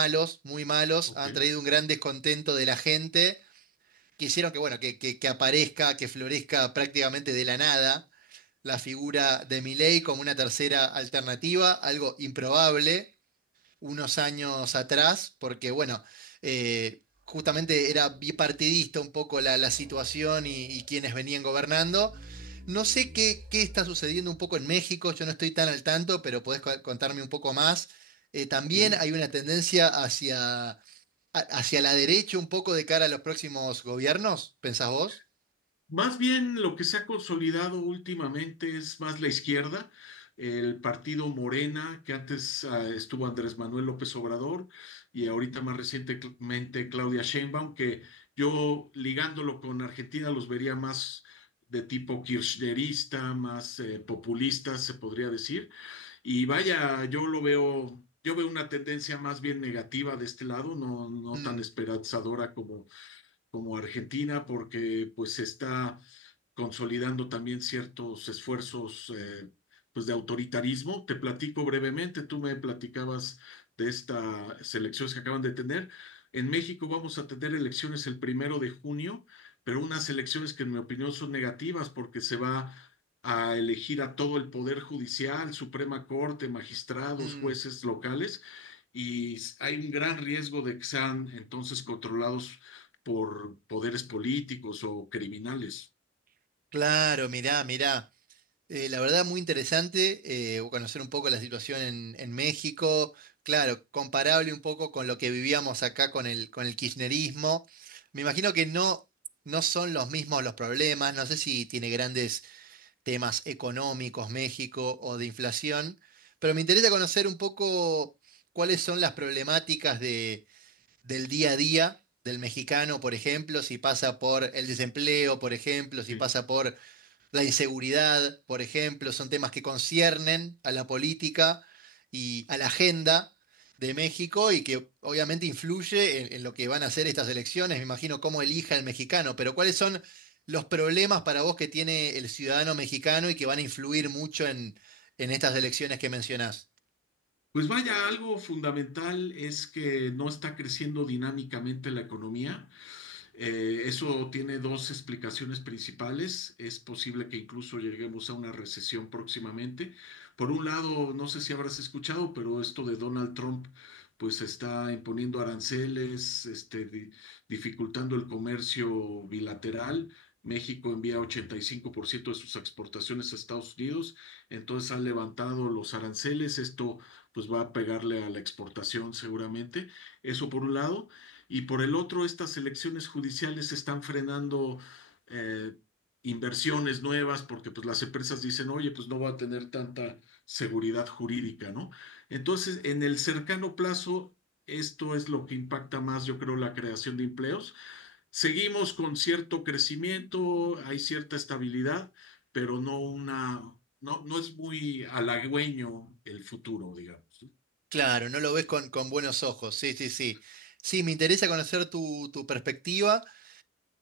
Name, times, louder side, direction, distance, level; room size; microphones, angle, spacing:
voice 1, 0.0-3.4 4.2-8.0 8.3-13.1 13.8-16.9 17.3-27.9 28.3-30.7 31.3-35.2 61.3-61.6 87.2-87.5 96.7-98.0 98.7-109.0 109.5-112.8 113.1-115.9 116.4-118.1 118.6-120.4 121.1-121.9 122.3-126.9 127.3-131.6 132.1-133.3 133.8-144.7 145.2-146.6 207.9-213.2, right 6 dB, 45° right, 0.6 m, -28 dB
sound 1, 17.2-18.7 19.0-19.1 19.4-20.9 21.6-24.7, equal, 75° right, 3.1 m, -49 dB
voice 2, 35.9-63.2 63.5-66.3 66.6-69.5 70.0-82.9 83.2-95.9 126.1-126.3 147.5-185.8 186.2-190.2 190.5-194.3 194.7-203.7 204.0-207.5, left 4 dB, 85° left, 0.9 m, -33 dB
7.8 x 6.2 x 3.1 m
head